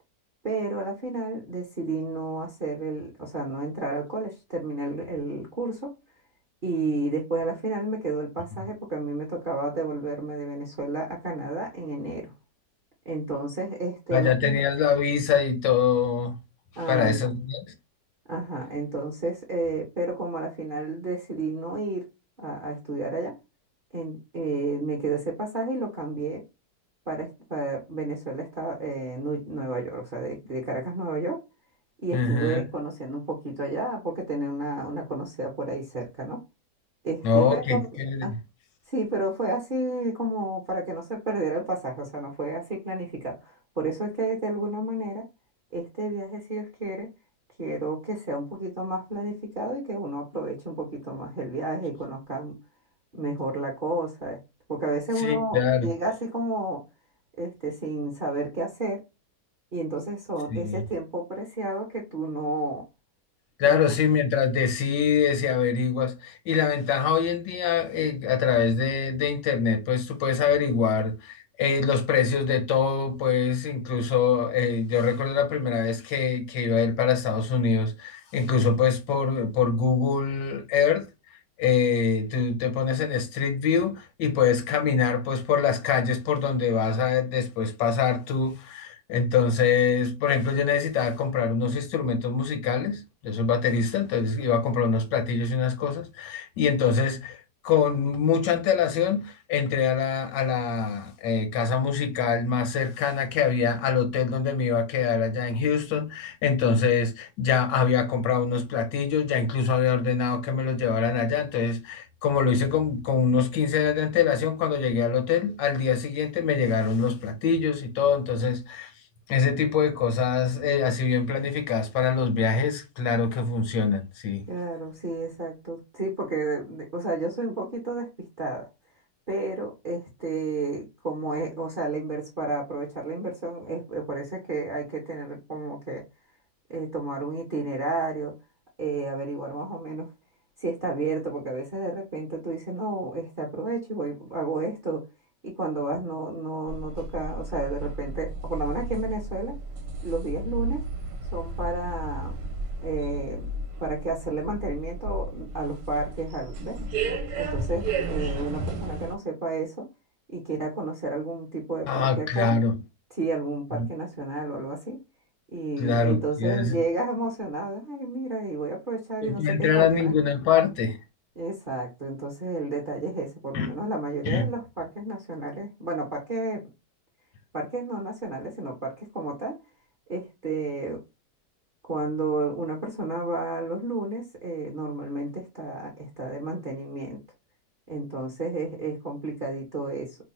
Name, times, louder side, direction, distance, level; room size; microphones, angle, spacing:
voice 1, 0.4-5.9 6.6-12.3 13.1-14.6 16.8-17.2 18.3-22.0 22.4-23.3 23.9-26.4 27.1-31.4 32.0-36.4 37.0-37.8 38.2-38.3 38.9-45.2 45.7-47.1 47.6-52.5 53.1-54.4 54.7-56.8 57.4-59.0 59.7-62.8 63.6-63.8 124.5-128.6 129.3-136.0 136.7-138.3 138.8-140.1 140.6-145.0 145.4-149.5 150.0-150.8 151.3-152.3 152.8-153.5 153.8-156.9 157.4-159.9 160.3-162.6 163.2-165.0 165.5-170.1 171.4-176.6 177.5-179.6 180.1-181.0 181.8-187.2 187.9-190.2, right 2 dB, 45° right, 0.7 m, -31 dB
voice 2, 14.1-16.3 16.9-17.6 32.1-32.7 37.2-38.3 55.2-55.9 60.5-60.8 63.6-81.1 81.6-97.4 97.6-118.9 119.3-124.4 161.9-162.8 163.7-163.9 165.8-166.8 169.2-170.9 173.5-173.7 174.2-174.5, left 6 dB, 80° left, 1.3 m, -24 dB
sound 1, 146.7-159.1, right 2 dB, 65° right, 1.1 m, -33 dB
3.0 x 2.1 x 4.1 m
omnidirectional pair, 1.9 m